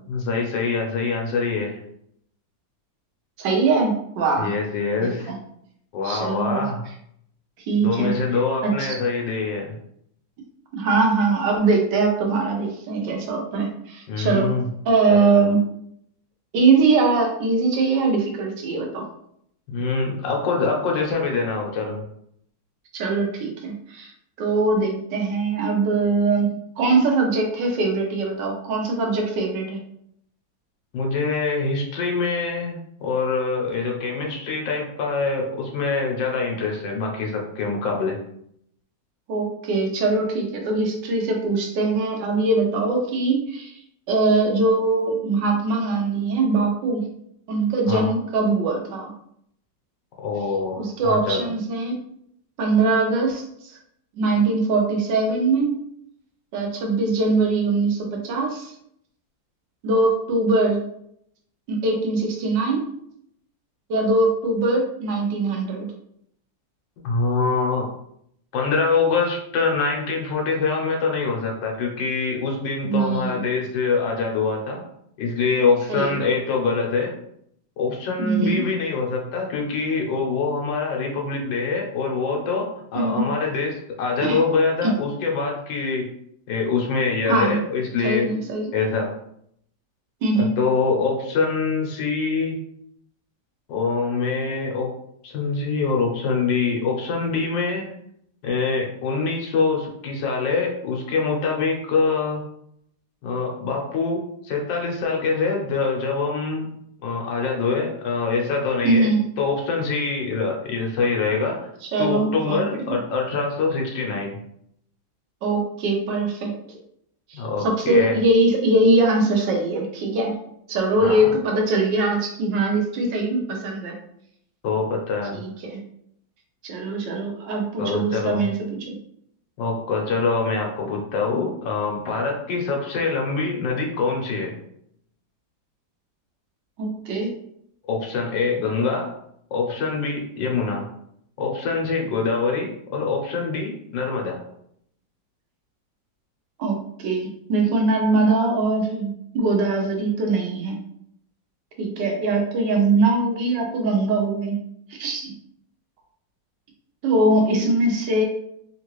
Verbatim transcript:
सही सही है, सही आंसर ही है। सही है। वाह। Yes yes. देखा। वाह चलो। वाह। दो ठीक है। में से दो आपने अच्छा। सही दी है। हाँ हाँ, अब देखते हैं, अब तुम्हारा देखते हैं कैसा होता है। चलो। हम्म। चलो। इजी या इजी चाहिए या डिफिकल्ट चाहिए, बताओ। हम्म, आपको आपको जैसा भी देना हो, चलो। चलो ठीक है। तो देखते हैं अब। कौन सा सब्जेक्ट है फेवरेट, ये बताओ, कौन सा सब्जेक्ट फेवरेट है। मुझे हिस्ट्री में और ये जो केमिस्ट्री टाइप का है उसमें ज्यादा इंटरेस्ट है बाकी सब के मुकाबले। ओके चलो ठीक है, तो हिस्ट्री से पूछते हैं। अब ये बताओ कि अ, जो महात्मा गांधी हैं, बापू, उनका हाँ। जन्म कब हुआ था। ओ। उसके हाँ चलो। ऑप्शंस हैं: पंद्रह अगस्त नाइनटीन फोर्टी सेवन में, या छब्बीस जनवरी उन्नीस सौ पचास, दो अक्टूबर एटीन सिक्सटी नाइन, या दो अक्टूबर नाइनटीन हंड्रेड। हाँ, पंद्रह अगस्त नाइनटीन फोर्टी सेवन में तो नहीं हो सकता क्योंकि उस दिन तो हमारा हम्म। देश आजाद हुआ था। इसलिए ऑप्शन सही। ए तो गलत है। ऑप्शन बी हम्म। भी नहीं हो सकता क्योंकि वो वो हमारा रिपब्लिक डे है और वो तो अ, हम्म। हमारे देश आजाद हो गया था उसके बाद की ए, उसमें ईयर हाँ, है इसलिए सही है सही है। ऐसा। हम्म। तो ऑप्शन सी और में ऑप्शन सी और ऑप्शन डी ऑप्शन डी में उन्नीस सौ की साल है उसके मुताबिक अ, बापू सैतालीस साल के थे ज- जब हम अ, आजाद हुए अ, ऐसा तो नहीं है। हम्म। तो ऑप्शन सी ये सही रहेगा। टू चलो। October okay. अठारह सौ सिक्सटी नाइन। Okay perfect. सबसे ओके। यही यही आंसर सही है, ठीक है। चलो, ये तो हाँ, पता चल गया आज की, हाँ हिस्ट्री सही में पसंद है। तो पता है। ठीक है। चलो चलो, अब पूछो, तो दूसरा चलो। मेरे से पूछो। ओके चलो मैं आपको पूछता हूँ अ, भारत की सबसे लंबी नदी कौन सी है। Okay. Option A Ganga, option B Yamuna, option C Godavari और ऑप्शन डी नर्मदा। ओके। देखो, नर्मदा और गोदावरी तो नहीं है, ठीक है, या तो यमुना होगी या तो गंगा होगी। तो इसमें से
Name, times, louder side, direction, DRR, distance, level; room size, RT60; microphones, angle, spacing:
voice 1, 0.1-1.8 4.4-5.3 5.9-6.8 7.8-9.8 14.1-14.7 15.1-15.5 19.7-22.0 30.9-38.2 47.9-48.1 50.2-51.5 67.0-67.9 68.5-74.8 75.2-77.1 77.8-86.1 86.5-88.3 88.7-89.1 90.4-92.6 93.7-94.9 95.2-97.9 98.4-102.4 103.2-106.8 107.0-111.7 112.0-114.4 117.3-118.2 121.0-121.3 124.6-125.4 127.8-128.4 129.6-134.6 137.9-139.1 139.5-140.8 141.4-144.4, left 4 dB, 80° left, 0 dB, 1.5 m, -24 dB
voice 2, 3.4-4.5 5.0-5.4 6.0-6.6 7.7-8.1 8.6-9.0 10.7-14.5 14.8-15.7 16.5-19.0 22.9-24.1 24.4-29.8 39.3-43.8 44.1-47.1 47.5-49.1 50.8-52.0 52.6-53.7 54.1-55.7 56.5-58.7 59.8-60.8 61.7-62.8 63.9-65.9 72.8-73.4 75.9-76.2 78.2-78.6 82.9-83.3 84.2-84.4 84.8-84.9 87.3-87.6 88.0-88.7 90.2-90.6 108.8-109.3 111.9-113.0 115.4-116.8 117.3-120.4 120.7-123.9 125.3-125.8 126.6-129.0 136.8-137.3 146.6-150.8 151.8-154.6 154.9-155.3 157.0-158.3, right 3 dB, 75° right, 1 dB, 1.3 m, -22 dB
3.7 x 2.4 x 3.0 m, 0.71 s
omnidirectional pair, 2.0 m